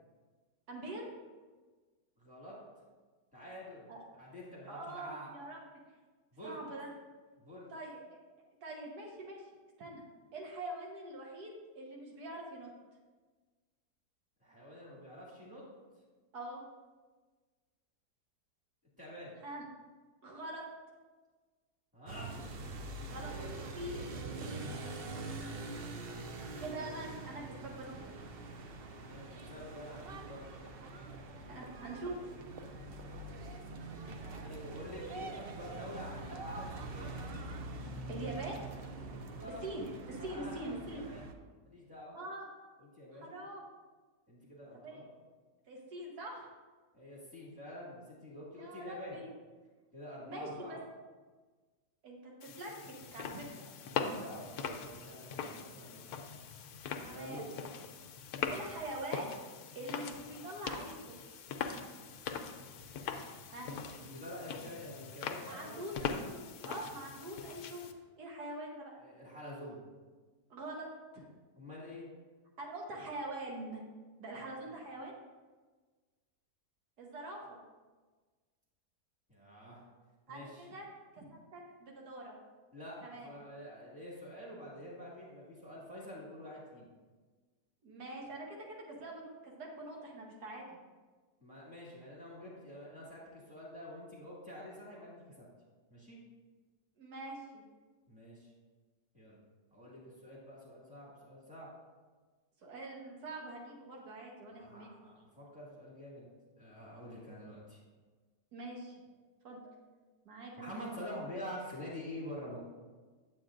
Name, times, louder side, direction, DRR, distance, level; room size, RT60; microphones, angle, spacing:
voice 1, 0.7-1.1 3.9-4.0 4.7-5.6 6.4-6.9 7.7-8.2 8.6-9.4 9.8-10.0 10.3-12.7 16.3-16.6 19.4-19.6 20.2-20.6 23.1-24.7 26.6-28.1 31.4-32.2 32.6-32.7 38.1-38.7 39.6-41.0 42.1-42.5 43.2-43.7 44.8-45.0 45.7-46.5 48.6-49.3 50.3-50.8 52.0-53.7 57.0-57.5 58.5-59.4 59.8-61.2 63.5-63.7 65.4-67.8 68.2-69.0 70.5-70.9 71.1-71.3 72.6-73.8 74.2-75.1 77.0-77.6 80.3-80.9 81.1-81.2 81.5-82.4 83.0-83.3 87.8-90.7 97.0-97.6 102.6-105.0 108.5-109.0 109.4-109.7 110.3-111.3, right 1 dB, 85° right, -2 dB, 1.8 m, -44 dB
voice 2, 2.2-2.5 3.3-5.3 6.3-6.6 7.4-7.7 14.4-15.6 19.0-19.3 21.9-22.3 23.1-23.6 26.2-26.8 29.1-30.6 34.2-37.2 39.3-39.6 40.2-41.3 41.6-42.2 42.8-43.3 44.3-45.1 46.9-49.2 49.9-50.8 53.3-53.4 53.8-56.1 57.1-57.5 63.6-65.8 69.0-69.8 71.6-72.0 74.4-74.5 79.3-79.8 80.3-80.7 82.7-86.9 91.4-95.5 95.9-96.2 98.1-98.5 99.1-99.4 99.7-101.7 104.5-106.3 106.6-107.8 110.6-112.6, equal, 5° right, -6 dB, 2.0 m, -47 dB
sound 1, 22.1-41.3, right 2 dB, 65° right, 0.6 m, -44 dB
sound 2, 52.4-67.9, left 6 dB, 75° left, 1.1 m, -42 dB
9.0 x 7.7 x 2.5 m, 1.4 s
omnidirectional pair, 1.7 m